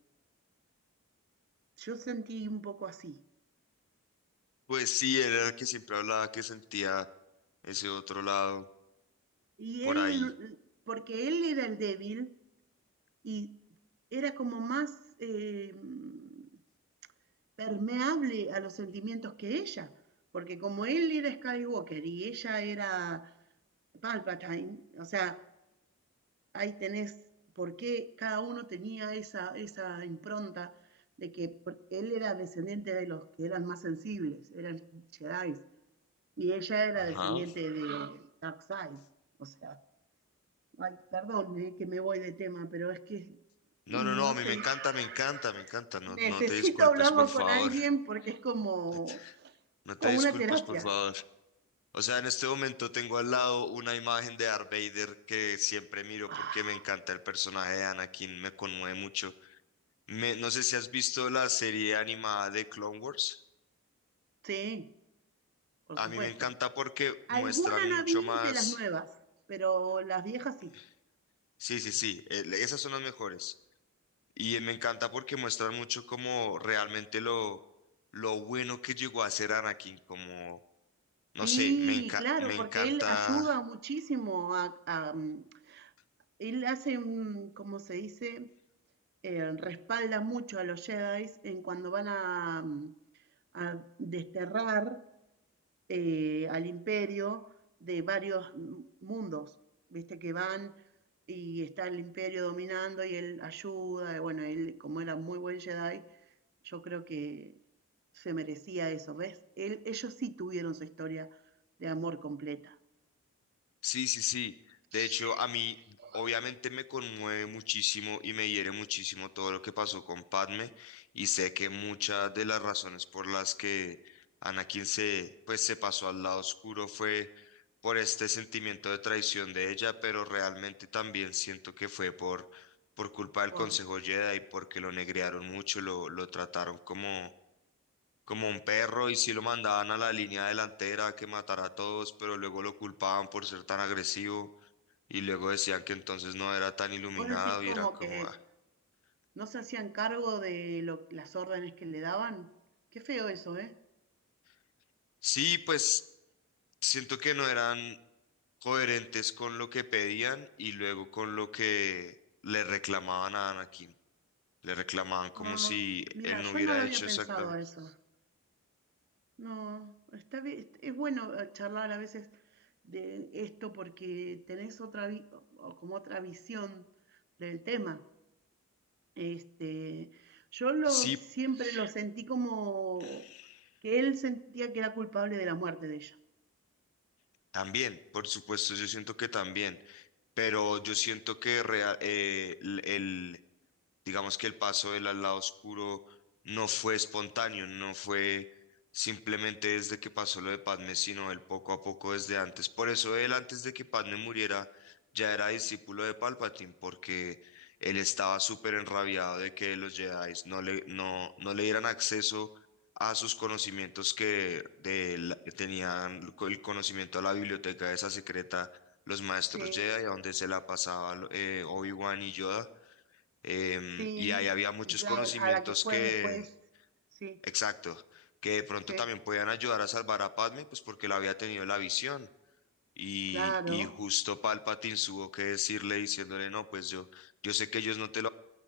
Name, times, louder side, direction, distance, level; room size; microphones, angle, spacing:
voice 1, 1.8-3.2 9.6-10.6 10.9-12.3 13.2-13.6 14.1-14.9 15.2-16.5 17.6-19.9 20.3-23.3 24.0-25.4 26.5-27.2 27.6-30.7 31.2-35.6 36.4-39.0 39.4-39.8 40.8-43.4 43.9-45.5 46.1-49.5 50.0-50.9 56.3-56.8 64.4-64.9 65.9-66.3 67.3-69.1 69.5-70.7 81.4-85.9 86.4-88.5 89.2-92.9 93.5-95.0 95.9-97.5 97.8-99.5 99.9-100.7 101.3-106.0 106.6-107.5 108.2-111.3 111.8-112.7 114.9-115.4 116.0-116.2 133.5-133.8 147.2-148.3 149.4-152.5 152.9-153.7 165.4-165.8 166.1-167.9 169.4-172.3 172.9-176.8 177.4-178.0 179.2-183.2 183.8-186.1 219.6-219.8 224.0-224.4 224.9-226.5 227.2-227.4 228.9-229.0 233.3-233.9, right 5 dB, 45° right, 0.5 m, -34 dB
voice 2, 4.7-7.1 7.6-8.7 9.8-10.3 37.1-37.5 43.9-47.1 47.4-47.8 49.1-49.3 49.9-51.2 51.9-59.6 60.1-63.4 66.0-68.8 71.6-73.5 74.4-77.6 78.1-80.6 81.3-83.5 113.8-114.5 114.9-115.8 116.1-127.5 127.8-132.7 133.0-137.3 138.3-144.5 145.1-148.4 155.2-156.0 156.8-158.0 158.6-162.1 162.4-163.9 164.6-167.5 180.9-181.2 183.0-183.6 187.5-190.0 190.4-193.4 194.1-196.0 196.4-198.4 198.9-212.5 213.0-218.7 219.1-222.7 223.4-226.4 227.4-232.3 233.0-238.3, left 8 dB, 75° left, 0.5 m, -33 dB
15.5 x 13.0 x 5.0 m
head